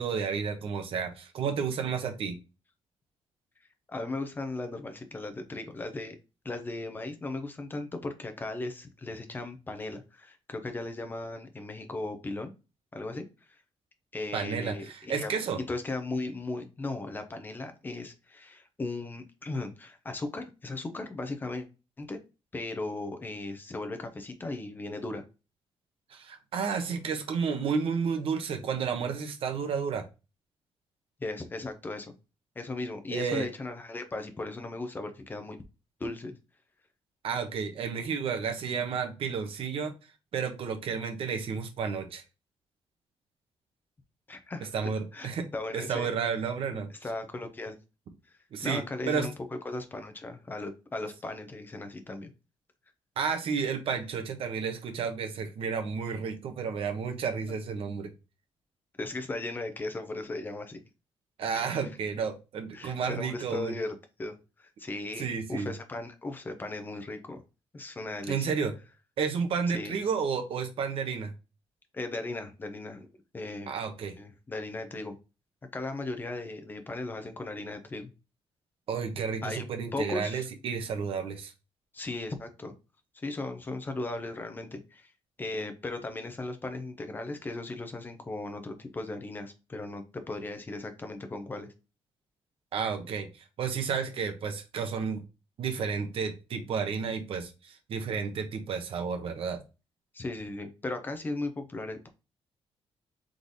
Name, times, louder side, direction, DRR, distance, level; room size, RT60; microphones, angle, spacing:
voice 1, 0.0-2.4 14.3-15.6 26.1-30.0 33.1-33.5 37.2-39.9 40.3-42.2 44.7-45.5 45.7-46.9 48.5-49.3 53.2-58.1 61.4-63.7 65.2-65.7 68.3-68.7 69.2-71.3 73.7-74.1 78.9-81.5 92.7-95.2 95.6-99.6, right 6 dB, 60° right, 6 dB, 1.1 m, -31 dB
voice 2, 3.9-6.2 6.4-12.5 12.9-13.6 14.1-21.7 22.0-22.2 22.5-25.2 31.2-32.1 32.6-35.6 36.0-36.3 44.3-44.7 45.1-46.1 47.0-47.8 48.3-49.3 49.6-52.3 59.0-60.8 61.5-61.7 62.7-63.9 64.2-67.4 67.7-68.5 69.7-69.9 71.9-73.1 73.3-73.7 74.2-75.2 75.7-78.1 79.4-79.7 79.9-80.5 81.9-82.8 83.1-85.1 85.4-91.7 100.1-102.1, left 2 dB, 20° left, 7 dB, 0.7 m, -37 dB
3.8 x 3.3 x 4.0 m, 0.29 s
wide cardioid pair, 175°, 11 cm